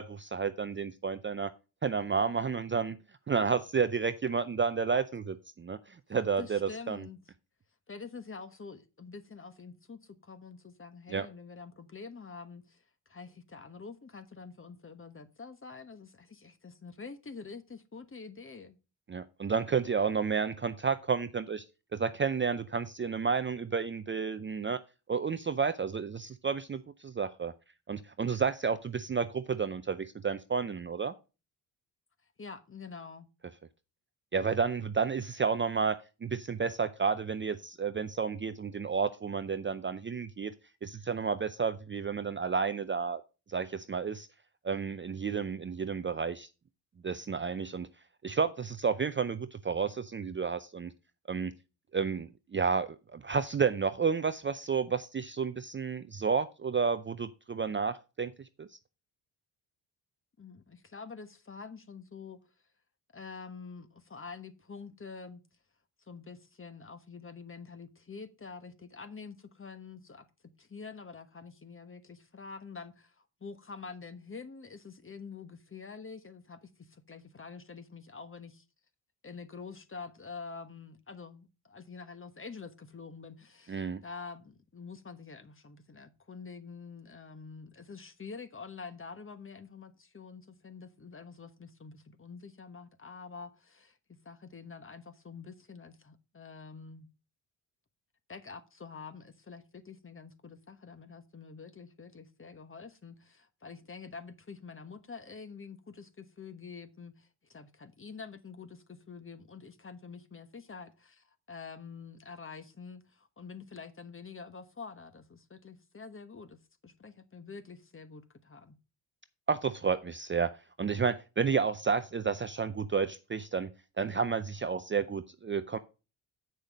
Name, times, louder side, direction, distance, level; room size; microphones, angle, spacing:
voice 1, 0.0-1.5 1.8-3.0 3.3-7.0 11.1-11.3 19.1-21.6 21.9-24.8 25.1-27.5 27.9-31.1 34.3-40.5 40.8-43.2 43.5-44.3 44.6-46.5 47.0-47.9 48.2-50.9 51.3-51.5 51.9-58.3 58.6-58.7 83.7-84.0 119.5-120.5 120.8-123.7 124.0-125.8, right 5 dB, 25° right, 0.5 m, -31 dB
voice 2, 6.4-7.2 7.9-18.8 32.4-33.3 60.4-62.4 63.1-65.4 66.0-70.3 70.6-78.6 79.2-94.0 94.2-97.1 98.3-118.8, left 5 dB, 25° left, 1.2 m, -47 dB
7.8 x 6.6 x 5.2 m
supercardioid pair, 60°, 46 cm